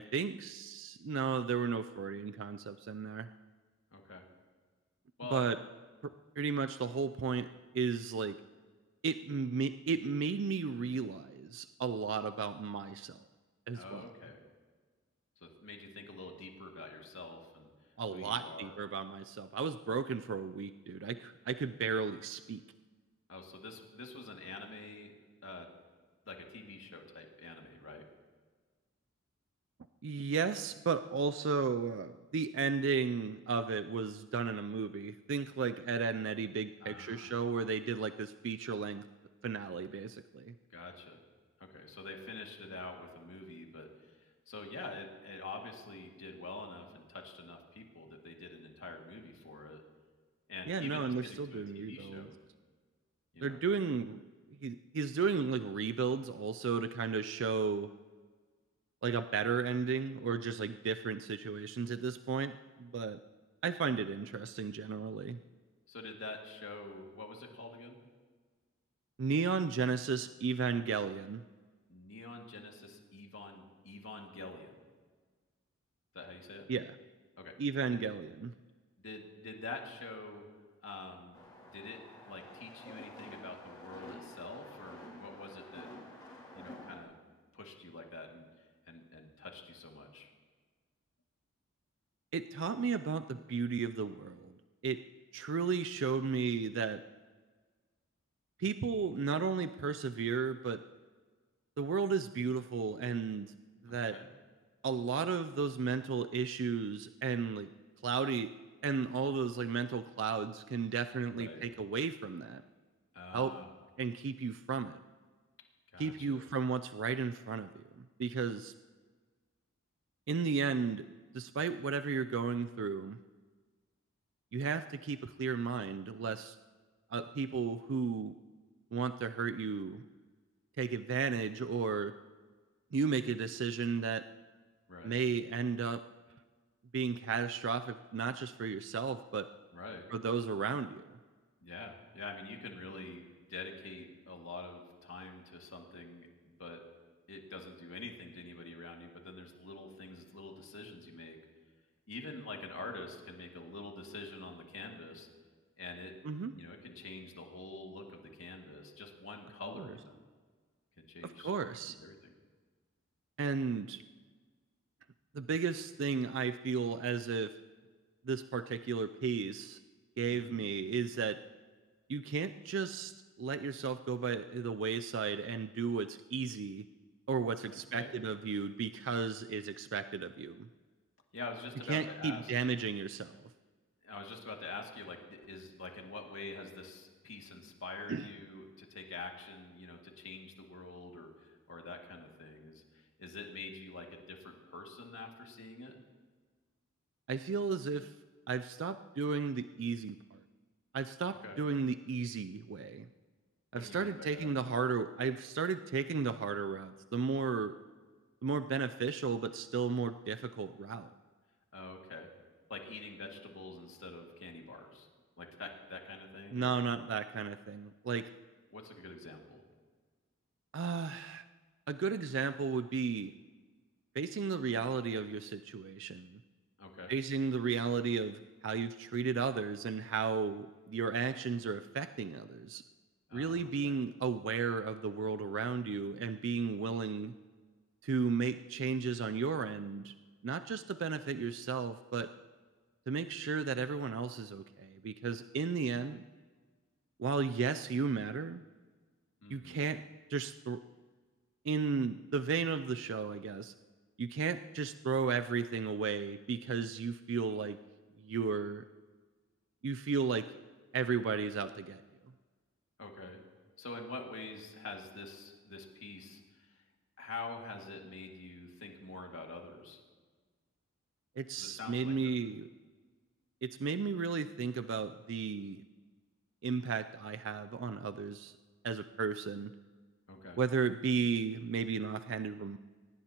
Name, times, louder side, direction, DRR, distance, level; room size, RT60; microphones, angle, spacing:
voice 1, 0.0-3.3 5.3-5.6 6.0-7.5 7.7-8.4 9.0-13.2 13.7-14.0 18.0-22.6 30.0-39.1 39.4-40.5 50.7-52.3 53.4-54.2 54.6-57.9 59.0-62.5 62.8-63.2 63.6-65.4 69.2-71.4 76.7-77.0 77.6-78.5 92.3-94.5 94.8-95.0 95.3-97.0 98.6-100.8 101.8-103.5 103.8-104.2 104.8-107.7 108.0-108.5 108.8-112.6 113.3-113.5 114.0-115.0 116.0-117.7 118.0-118.7 120.3-121.0 121.3-123.2 124.5-126.6 127.1-128.3 128.9-130.0 130.8-132.1 132.9-134.3 135.0-136.0 136.9-139.5 140.1-141.0 156.2-156.5 161.2-162.0 163.4-164.0 165.3-167.5 168.2-169.8 170.2-171.4 172.1-176.8 177.3-180.7 181.9-183.5 188.1-188.2 197.3-198.1 198.5-200.4 200.9-203.1 203.7-207.7 208.4-211.1 216.5-218.3 220.7-221.4 221.9-223.3 224.1-226.4 227.1-232.8 233.3-237.3 238.0-240.1 240.4-242.3 243.1-246.2 247.2-248.6 249.5-250.0 250.3-250.8 251.6-253.7 254.2-257.8 258.2-258.8 259.8-260.5 260.9-262.0 271.4-272.7 273.6-275.8 276.6-278.5 278.8-279.7 280.6-282.8, right 5 dB, 65° right, 11 dB, 0.4 m, -34 dB
voice 2, 3.9-4.2 5.2-5.7 13.7-14.4 15.4-17.7 18.1-18.8 23.3-25.1 25.4-25.7 26.3-28.1 36.8-37.4 40.7-41.2 41.6-49.8 50.5-52.3 53.3-53.6 65.9-68.0 71.9-74.8 76.1-76.7 77.4-77.6 77.9-78.0 79.0-80.5 80.8-82.0 82.3-85.9 86.5-87.1 87.5-90.3 103.9-104.3 111.3-111.6 113.1-113.7 115.9-116.4 134.9-135.2 139.7-140.1 141.6-146.8 147.3-151.4 152.1-155.3 155.8-156.1 156.5-160.2 161.0-161.5 162.0-162.3 170.3-170.6 177.6-178.1 181.3-182.5 184.0-196.0 201.4-201.6 203.7-204.5 211.7-212.3 212.7-215.1 215.4-216.8 218.7-219.6 226.8-227.1 233.3-234.0 249.4-249.9 263.0-263.4 263.8-266.8 267.2-270.0 271.6-272.1 280.3-280.6, left 3 dB, 80° left, 1 dB, 2.3 m, -46 dB
sound 1, 81.3-87.0, left 1 dB, 20° left, 3.8 m, -51 dB
23.0 x 19.5 x 3.0 m, 1.4 s
head